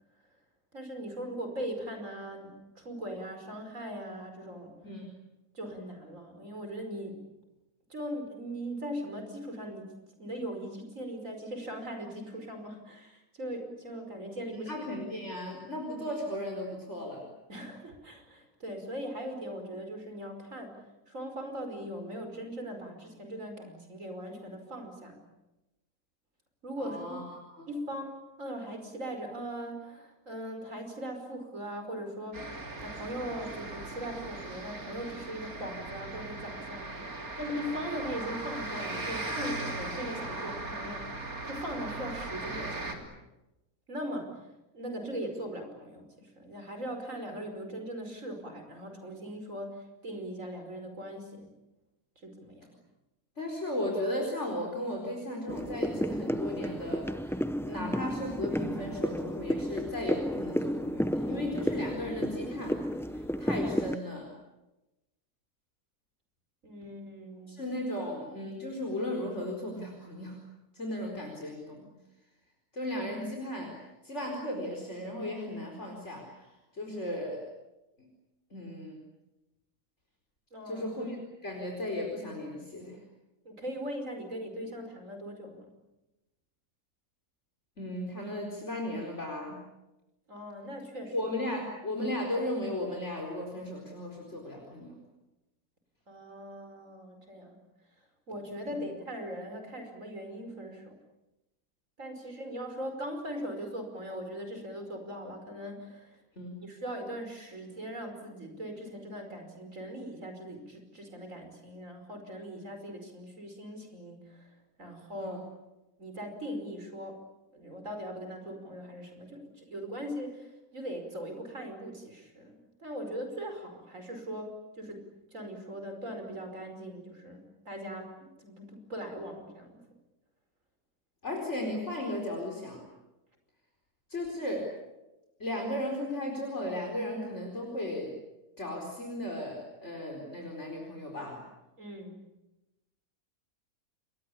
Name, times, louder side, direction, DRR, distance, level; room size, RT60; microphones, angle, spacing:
voice 1, 0.7-4.8 5.5-7.2 7.9-9.9 10.2-14.7 17.5-20.8 21.1-25.2 26.6-27.2 27.7-32.5 32.8-41.1 41.5-43.1 43.9-44.5 44.7-51.5 52.2-52.8 66.6-67.6 80.5-81.0 83.5-85.7 90.3-91.1 96.1-97.6 98.3-101.0 102.0-106.2 106.6-114.5 114.8-115.4 116.0-117.2 117.5-129.8 141.8-142.2, equal, 60° right, 5 dB, 5.7 m, -40 dB
voice 2, 14.6-17.3 26.8-27.7 53.4-57.4 57.7-62.8 63.1-64.3 67.5-70.4 70.7-71.9 72.7-73.7 74.0-77.4 78.0-78.1 78.5-79.0 80.7-81.2 81.4-83.0 87.8-89.6 91.1-95.0 106.4-106.6 115.2-115.4 131.2-132.8 134.1-134.7 135.4-138.1 138.6-141.4, left 1 dB, 50° left, 0 dB, 4.8 m, -36 dB
sound 1, 32.3-42.9, right 2 dB, 75° right, 3.9 m, -38 dB
sound 2, 55.5-64.0, equal, 5° left, 0.5 m, -32 dB
29.0 x 22.0 x 8.6 m, 1.0 s
omnidirectional pair, 1.5 m